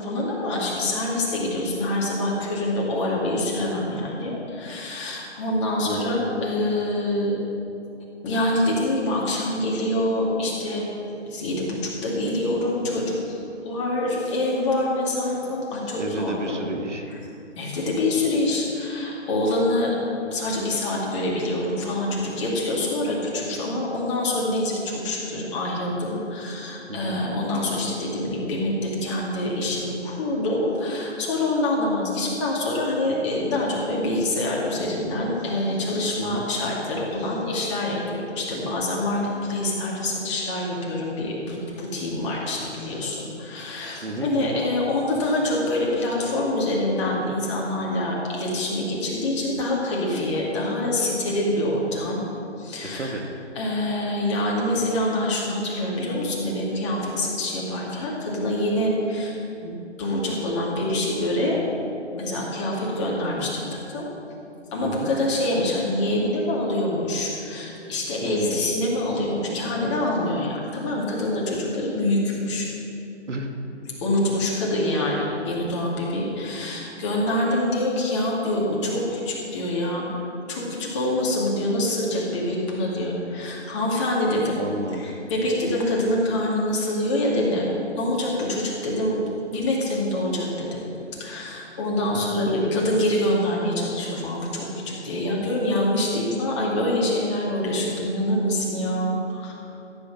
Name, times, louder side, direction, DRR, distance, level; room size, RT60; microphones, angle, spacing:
voice 1, 0.0-7.4 8.2-16.6 17.6-20.0 20.3-52.2 52.6-53.2 53.6-59.4 59.6-61.6 62.1-64.1 64.7-72.7 74.0-80.1 80.5-84.6 84.9-87.7 88.0-89.2 89.5-90.8 91.1-99.5, left 1 dB, 25° left, -4 dB, 2.4 m, -25 dB
voice 2, 5.9-6.2 16.0-17.0 26.9-27.2 36.2-36.4 44.0-44.6 52.9-53.2 64.8-65.1 68.2-68.7 73.3-73.5 84.6-85.2 92.1-92.7, right 2 dB, 85° right, 3 dB, 1.9 m, -32 dB
14.5 x 8.6 x 6.0 m, 2.8 s
figure-of-eight pair, 155°, 35 cm